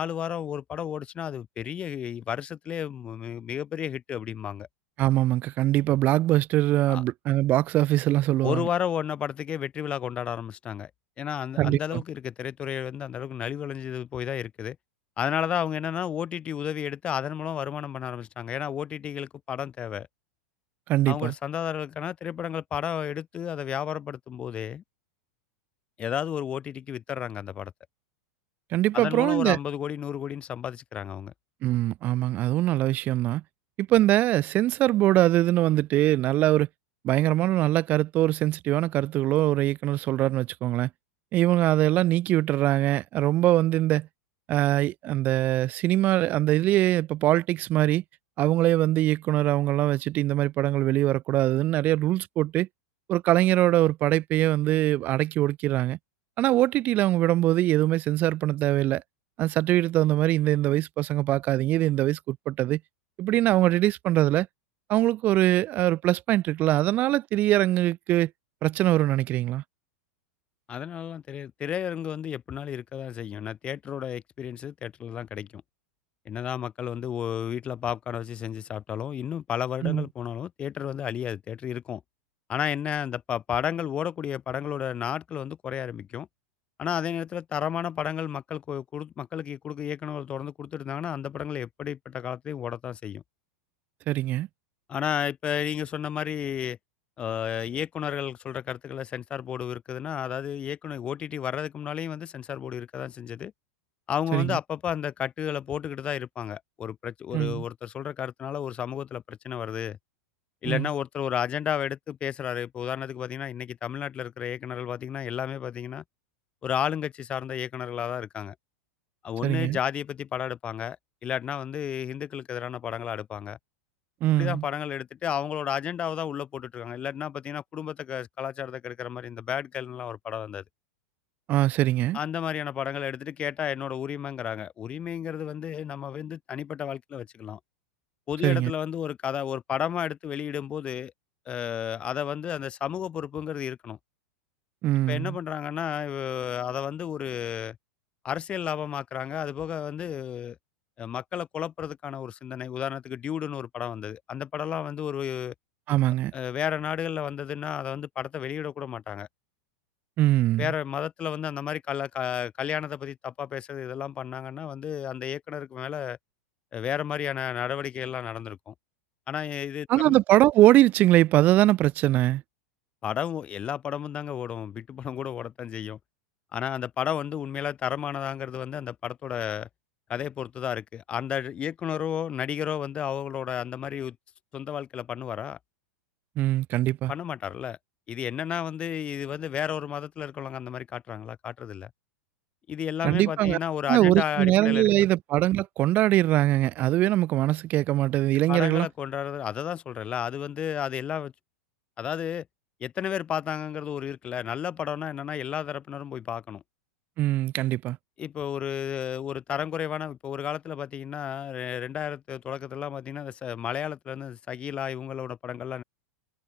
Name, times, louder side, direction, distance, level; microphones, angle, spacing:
voice 1, 0.0-4.7 6.9-7.0 8.4-10.9 11.2-14.8 15.2-20.1 21.1-24.8 26.0-27.7 28.9-31.3 70.7-75.6 76.3-82.0 82.5-86.3 86.8-93.2 94.9-96.8 97.2-103.5 104.1-110.0 110.6-116.0 116.6-118.5 119.2-121.0 121.2-123.6 124.4-130.6 132.1-137.6 138.3-141.1 141.5-144.0 145.1-147.8 148.2-150.6 151.0-155.5 156.3-159.3 160.6-166.2 166.7-168.7 169.3-170.1 173.0-176.0 176.5-179.7 180.1-184.2 184.5-185.6 187.1-187.8 188.1-191.9 192.7-195.1 198.5-201.3 202.0-202.5 202.8-206.6 208.2-215.8, left 9 dB, 15° left, 0.7 m, -32 dB
voice 2, 5.0-8.7 11.6-12.0 20.9-21.3 28.7-29.6 31.6-33.4 33.8-36.7 37.0-40.9 41.3-44.1 44.5-48.0 48.4-52.7 53.1-56.0 56.4-59.0 59.4-62.8 63.2-64.5 64.9-68.3 68.6-69.6 79.8-80.1 94.1-94.5 104.3-104.6 107.3-107.6 110.6-110.9 119.4-119.8 124.2-124.6 131.5-132.2 138.4-138.7 144.8-145.4 155.9-156.3 160.2-160.7 169.9-172.4 186.4-187.1 193.0-193.6 193.9-198.9 207.2-208.0, right 15 dB, 20° right, 0.8 m, -22 dB
supercardioid pair, 180°, 8 cm